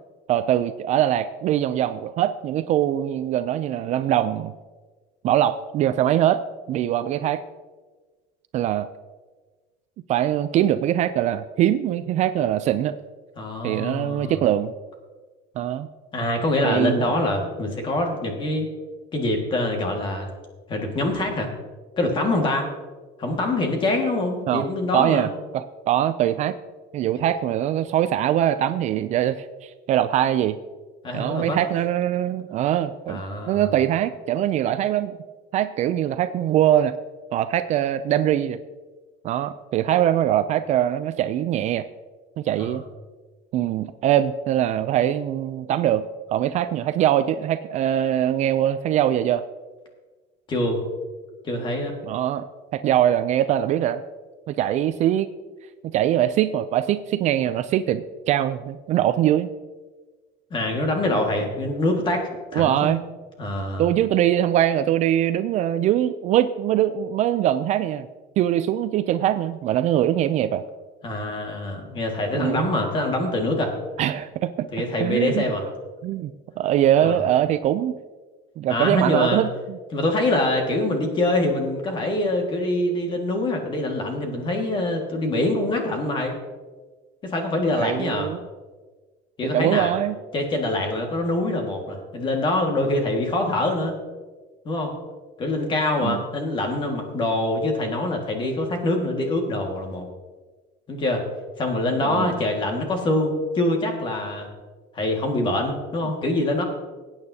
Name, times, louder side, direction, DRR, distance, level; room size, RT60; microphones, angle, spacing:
voice 1, 0.3-4.5 5.2-6.4 6.7-7.4 8.5-8.9 10.1-12.9 13.6-14.7 15.6-15.9 16.6-17.0 24.5-24.7 24.9-26.6 26.9-30.6 31.1-35.1 35.5-36.9 37.3-38.6 39.2-41.9 42.4-42.8 43.5-46.0 46.3-49.4 52.1-52.5 52.7-54.0 54.5-55.3 55.9-59.5 61.1-61.2 62.5-63.0 63.8-68.1 68.4-70.6 72.3-72.7 74.0-74.7 75.0-75.4 76.0-76.3 76.6-78.0 78.6-79.8 87.8-88.4 89.5-90.2 96.0-96.2 102.0-102.3 106.0-106.1, right 11 dB, 40° right, 12 dB, 0.4 m, -22 dB
voice 2, 13.4-14.4 16.1-18.7 19.1-20.3 20.7-21.5 22.0-22.7 23.2-25.3 27.2-27.3 31.0-31.6 33.1-33.7 42.6-42.8 50.5-50.9 51.4-51.9 60.5-62.9 63.4-63.9 71.0-73.7 74.7-75.6 77.0-77.2 78.7-79.4 79.9-86.4 87.2-88.3 89.4-89.9 90.3-93.9 94.7-94.9 95.4-100.1 100.9-101.2 101.6-104.5 104.9-106.6, left 1 dB, 30° left, 2 dB, 1.8 m, -24 dB
18.0 x 8.8 x 2.8 m, 1.3 s
cardioid pair, 155°, 17 cm